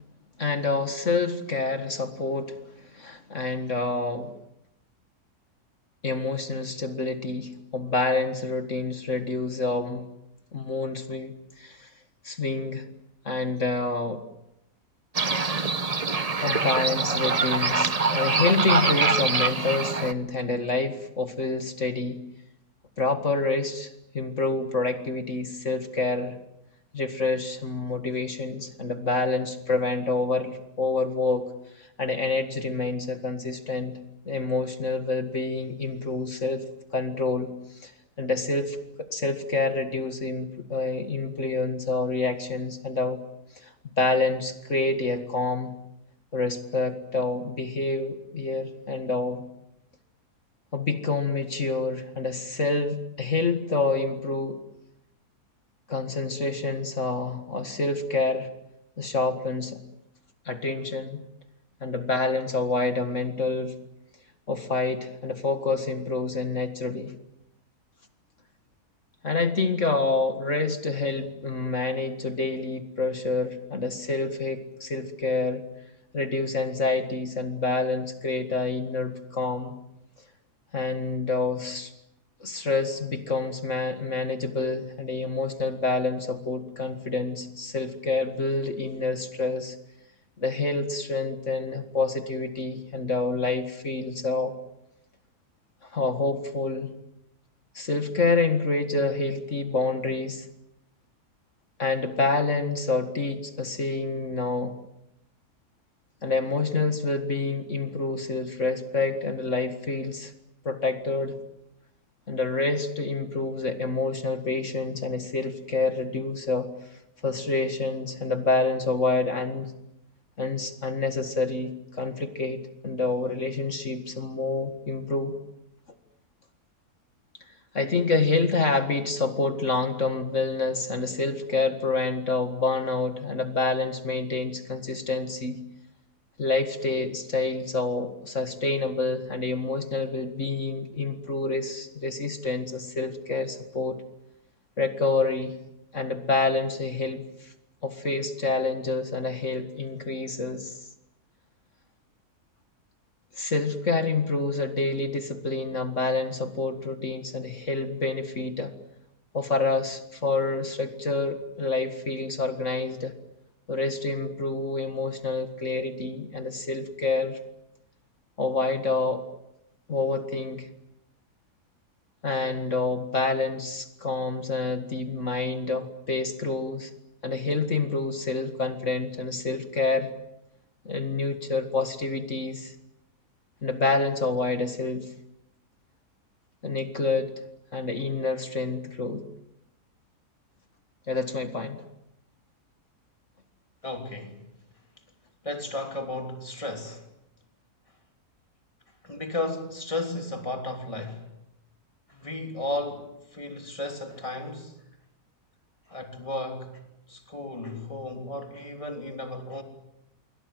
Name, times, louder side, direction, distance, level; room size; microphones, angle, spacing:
voice 1, 0.4-4.3 6.0-10.1 10.5-11.9 12.2-12.9 13.2-14.2 16.4-22.2 23.0-26.4 26.9-31.5 31.7-34.0 34.3-36.6 36.9-37.9 38.2-43.2 43.6-45.7 46.3-49.4 50.7-54.6 55.9-58.5 59.0-59.8 60.5-61.2 61.8-63.7 64.5-67.1 69.2-75.6 76.1-79.7 80.7-81.9 82.4-89.8 90.4-94.5 95.8-96.9 97.7-100.5 101.8-104.8 106.2-110.3 110.6-111.4 112.3-116.7 117.2-119.7 120.4-125.4 127.7-135.6 136.4-144.0 144.8-145.5 145.9-147.5 147.8-150.8 153.4-158.7 159.3-163.1 163.7-167.4 168.4-169.2 169.9-170.7 172.2-176.9 177.2-180.1 180.9-182.7 183.6-185.1 186.6-187.3 187.7-189.2 191.1-191.8, left 3 dB, 50° left, 2.2 m, -27 dB
sound 1, 15.1-20.1, right 4 dB, 25° right, 1.0 m, -24 dB
voice 2, 193.8-194.5 195.4-197.0 199.0-201.3 202.1-204.8 205.9-206.8 207.1-209.6, left 2 dB, 20° left, 3.3 m, -34 dB
27.0 x 24.0 x 7.9 m
omnidirectional pair, 1.7 m